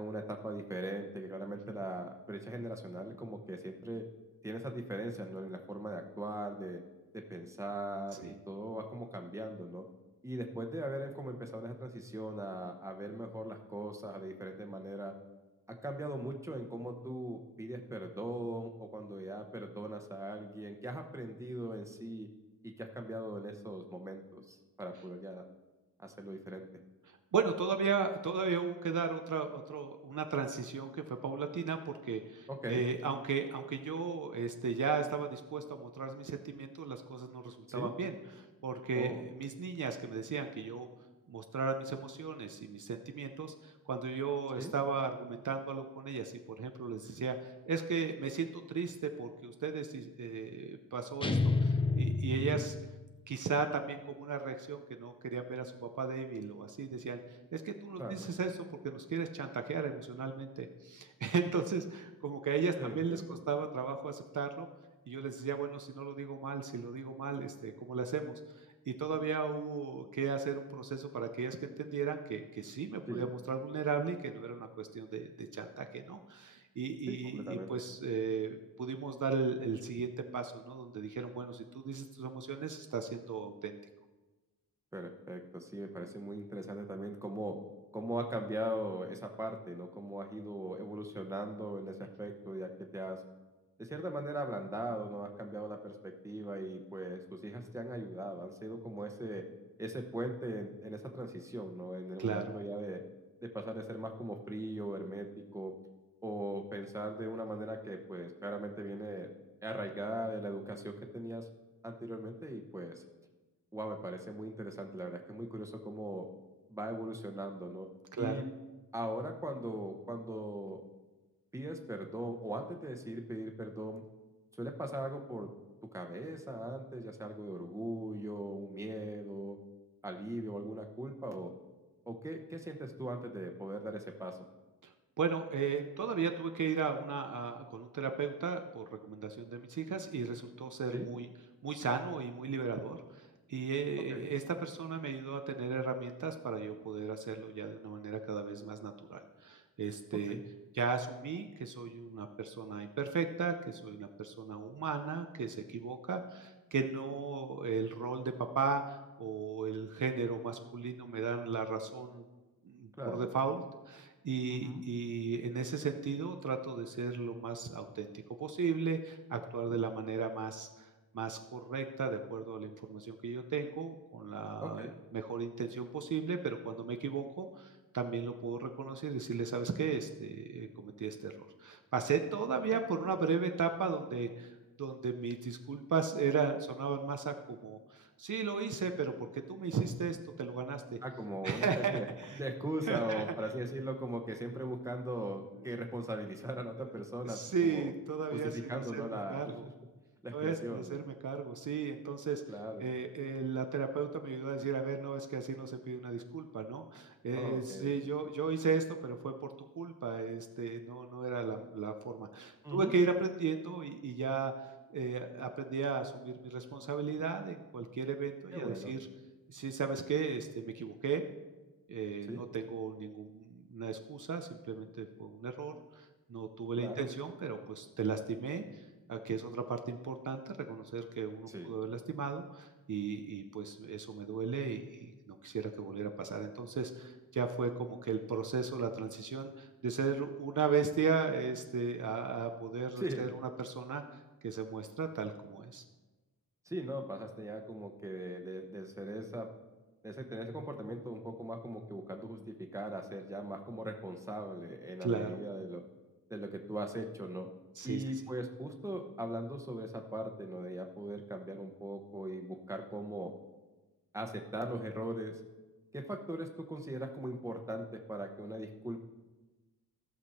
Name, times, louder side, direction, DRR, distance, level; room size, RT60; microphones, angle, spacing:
voice 1, 0.0-4.0 4.4-6.8 7.1-9.9 10.2-15.1 15.7-22.3 22.6-25.4 26.0-26.7 32.5-32.8 37.7-37.9 38.9-39.2 44.5-44.7 52.3-52.6 58.0-58.3 62.8-63.4 73.1-73.3 77.1-77.7 84.9-87.6 87.9-93.2 93.8-99.4 99.8-103.0 103.4-105.7 106.2-109.3 109.6-111.5 111.8-113.0 113.7-116.3 116.7-117.9 118.2-118.4 118.9-120.8 121.5-124.0 124.5-125.5 125.9-129.6 130.0-131.5 132.1-134.4 140.9-141.1 144.1-144.3 150.3-150.4 163.0-163.3 164.5-164.8 174.6-174.9 182.7-182.8 191.0-192.1 192.4-197.9 198.3-199.7 200.2-201.0 202.5-202.9 207.3-207.9 212.6-212.9 218.5-218.9 222.3-222.4 226.8-227.1 231.5-231.7 243.0-243.3 246.6-249.5 250.0-255.8 256.3-257.5 257.8-263.3 264.1-265.4 265.9-269.0, right 1 dB, 10° right, 4 dB, 1.0 m, -40 dB
voice 2, 27.1-40.9 41.3-52.8 53.3-64.7 65.1-83.8 102.2-102.5 118.1-118.4 134.8-141.3 141.6-150.4 150.7-162.2 162.6-168.1 168.4-170.9 171.1-181.3 181.6-190.8 191.4-192.4 192.8-193.2 197.2-199.7 200.3-202.4 202.8-209.5 209.8-219.0 219.5-221.3 221.9-228.8 229.1-245.8 255.0-255.4 257.8-258.0, right 5 dB, 55° right, 6 dB, 0.7 m, -36 dB
sound 1, 51.2-53.3, left 3 dB, 15° left, 0.4 m, -30 dB
14.5 x 6.2 x 4.3 m, 1.2 s
wide cardioid pair, 120°, 36 cm